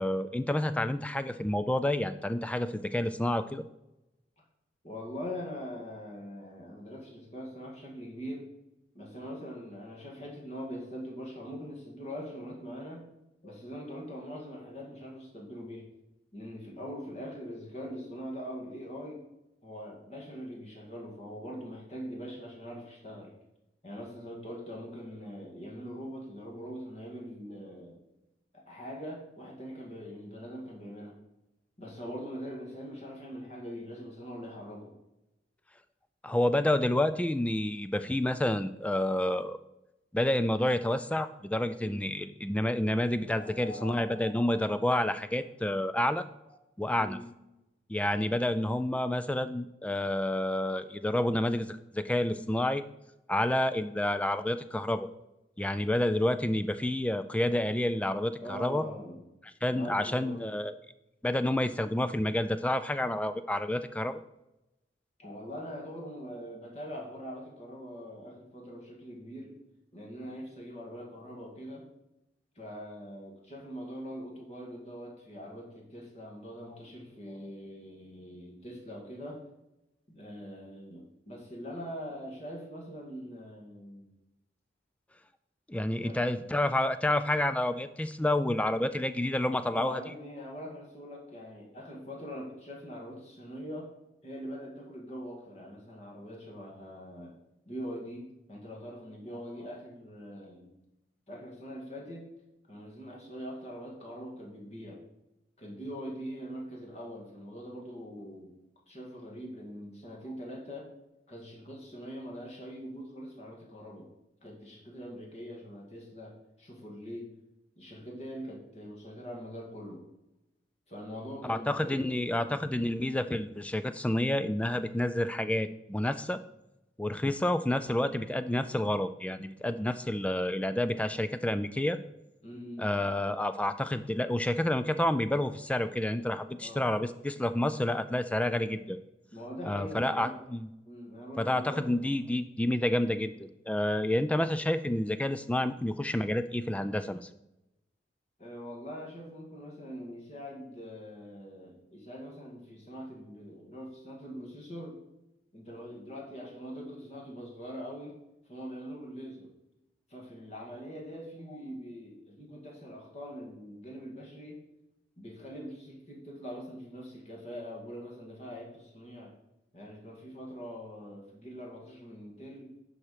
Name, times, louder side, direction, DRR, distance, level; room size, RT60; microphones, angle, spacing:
voice 1, 0.0-3.6 36.2-39.6 40.1-46.2 46.8-47.2 47.9-52.8 53.3-55.1 55.6-58.8 59.6-60.7 61.2-64.2 85.7-90.0 121.5-126.4 127.0-132.0 132.8-139.0 139.6-140.7 141.4-147.3, left 1 dB, 5° left, 11 dB, 0.3 m, -29 dB
voice 2, 4.8-8.5 8.9-13.0 13.4-15.9 16.3-19.2 19.6-23.3 23.8-28.0 28.5-31.2 31.8-34.9 41.8-42.1 43.4-44.2 46.9-47.3 58.4-59.2 59.7-60.5 65.2-69.6 69.9-71.8 72.6-79.4 80.1-84.1 86.0-86.2 89.7-93.9 94.2-97.3 97.7-100.7 101.3-102.3 102.7-105.1 105.6-108.5 108.9-110.9 111.3-114.1 114.4-117.3 117.8-120.0 120.9-122.6 132.4-133.0 136.6-137.0 139.3-140.4 140.8-141.9 148.4-155.0 155.5-158.2 158.5-159.5 160.1-164.6 165.2-169.3 169.7-172.7, equal, 35° left, -1 dB, 2.0 m, -43 dB
11.0 x 4.3 x 5.0 m, 0.91 s
head